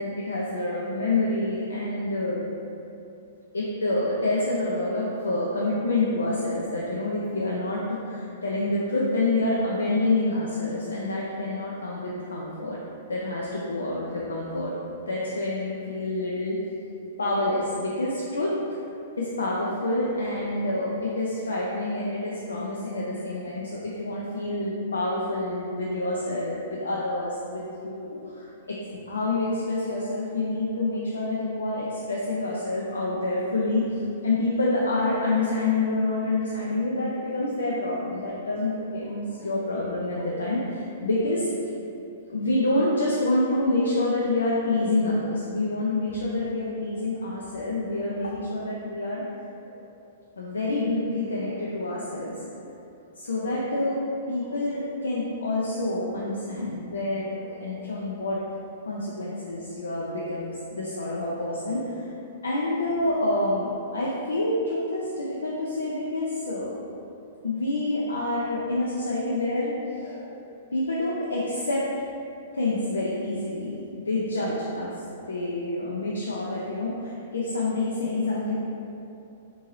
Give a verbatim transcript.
and it has a lot of memory, and uh, it uh, tells us a lot of uh, commitment to ourselves, that you know if we are not telling the truth, then we are abandoning ourselves, and that cannot come with comfort. That has to go out of your comfort. That's when we feel little powerless, because truth is powerful, and uh, it is frightening, and it is promising at the same time. So if you want to feel powerful with yourself, with others, with you, ex- how you express yourself, you need to make sure that you are expressing yourself out there fully, and people are understanding you or not understanding you, that becomes their problem. That doesn't become your problem at the time, because we don't just want to make sure that we are pleasing others. We want to make sure that we are pleasing ourselves. We are making sure that we are very deeply connected to ourselves, so that uh, people can also understand where and from what consequences you have become this sort of a person. And uh, um, I feel truth is difficult to say, because uh, we are in a society where people don't accept things very easily. They judge us. They uh, make sure that you know if somebody is saying something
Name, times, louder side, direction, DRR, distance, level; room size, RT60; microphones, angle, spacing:
voice 1, 0.0-2.4 3.5-12.8 13.1-14.8 15.1-16.6 17.2-18.6 19.2-41.5 42.3-49.2 49.7-49.8 50.4-52.4 53.2-58.4 58.9-62.1 62.4-66.7 67.4-70.4 70.7-71.9 72.5-75.0 75.3-78.5, left 2 dB, 70° left, -5 dB, 0.3 m, -27 dB
2.7 x 2.6 x 2.9 m, 2.7 s
figure-of-eight pair, 110°, 0 cm